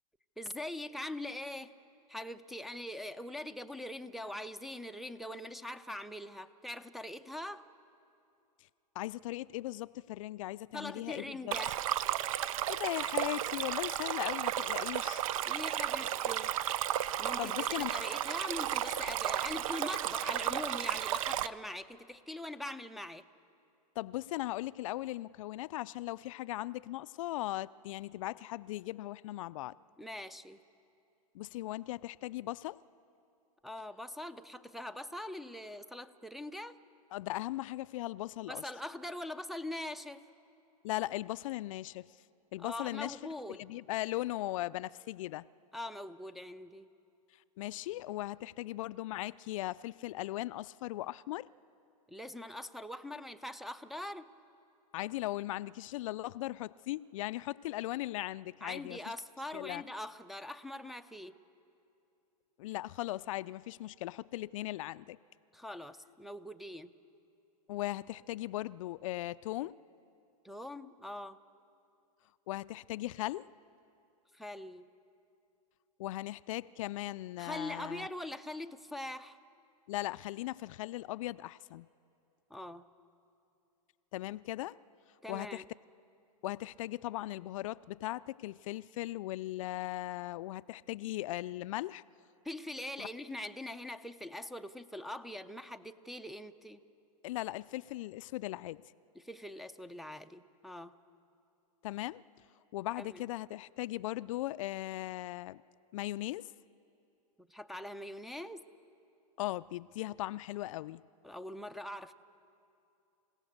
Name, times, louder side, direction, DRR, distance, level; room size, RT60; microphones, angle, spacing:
voice 1, 0.4-1.7 2.1-7.6 10.7-11.7 15.5-16.5 17.2-23.2 30.0-30.6 33.6-36.8 38.5-40.2 42.6-43.6 45.7-46.9 52.1-54.3 58.6-61.4 65.5-66.9 70.4-71.4 74.3-74.9 77.4-79.4 82.5-82.8 85.2-85.6 92.4-96.8 99.2-100.9 103.0-103.2 107.4-108.6 111.2-112.1, left 1 dB, ahead, 6 dB, 0.5 m, -42 dB
voice 2, 9.0-11.6 12.7-15.2 17.4-17.9 24.0-29.8 31.3-32.8 37.1-38.6 40.8-42.2 42.5-43.2 43.5-45.5 47.6-51.5 54.9-59.0 59.5-59.8 62.6-65.2 67.7-69.7 72.5-73.5 76.0-78.1 79.9-81.9 84.1-84.8 85.3-85.6 86.4-92.0 93.0-93.1 97.2-98.8 101.8-102.2 102.7-105.6 105.9-106.5 109.4-111.0, left 16 dB, 60° left, 17 dB, 0.4 m, -38 dB
Stream, 11.5-21.5, right 11 dB, 65° right, 0.6 m, -33 dB
28.0 x 17.0 x 6.6 m, 2.6 s
hypercardioid pair, 125°, 19 cm